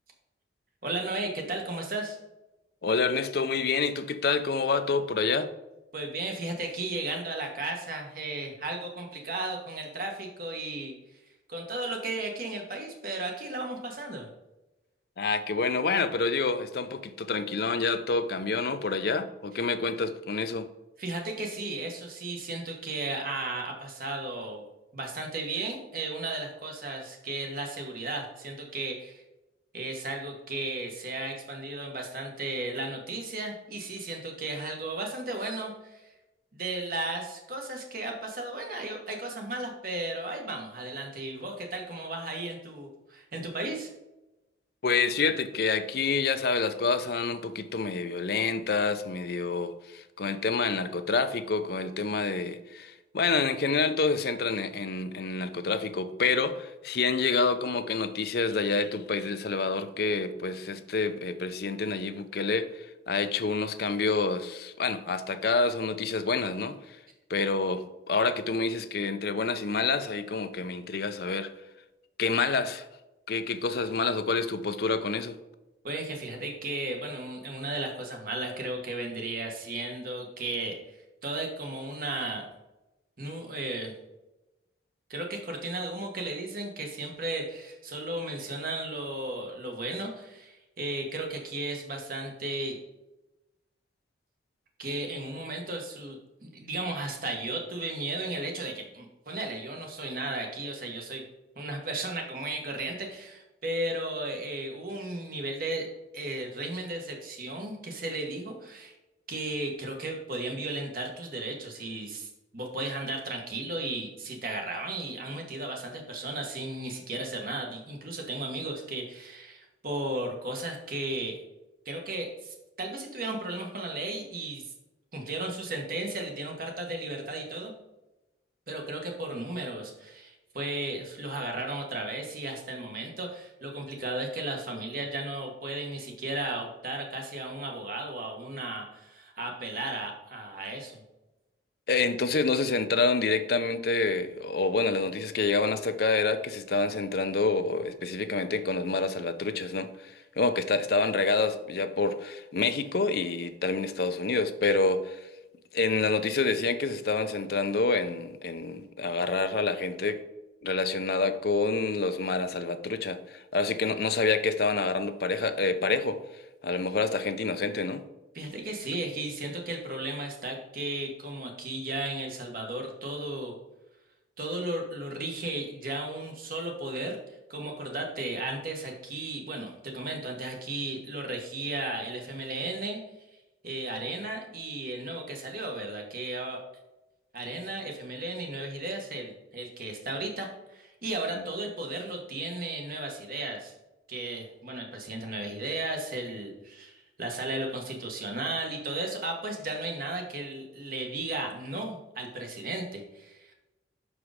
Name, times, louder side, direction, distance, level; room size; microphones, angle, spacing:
voice 1, 0.8-2.2 5.9-10.9 11.5-14.3 21.0-24.6 24.9-29.2 29.7-36.0 36.5-43.9 75.8-81.0 81.2-82.5 83.2-83.9 85.1-92.8 94.8-101.2 101.6-105.9 106.1-108.9 109.3-121.4 121.8-124.7 125.1-127.7 128.7-141.0 168.3-173.5 174.4-177.2 177.5-183.0 183.6-186.6 187.3-193.7 194.1-203.5, right 2 dB, 50° right, 1.3 m, -35 dB
voice 2, 2.8-5.5 15.2-20.7 44.8-67.0 67.3-71.5 72.2-72.9 73.3-75.4 141.9-155.3 155.7-160.2 160.6-168.0 191.4-191.5, left 4 dB, 55° left, 0.5 m, -28 dB
6.3 x 4.8 x 4.9 m
head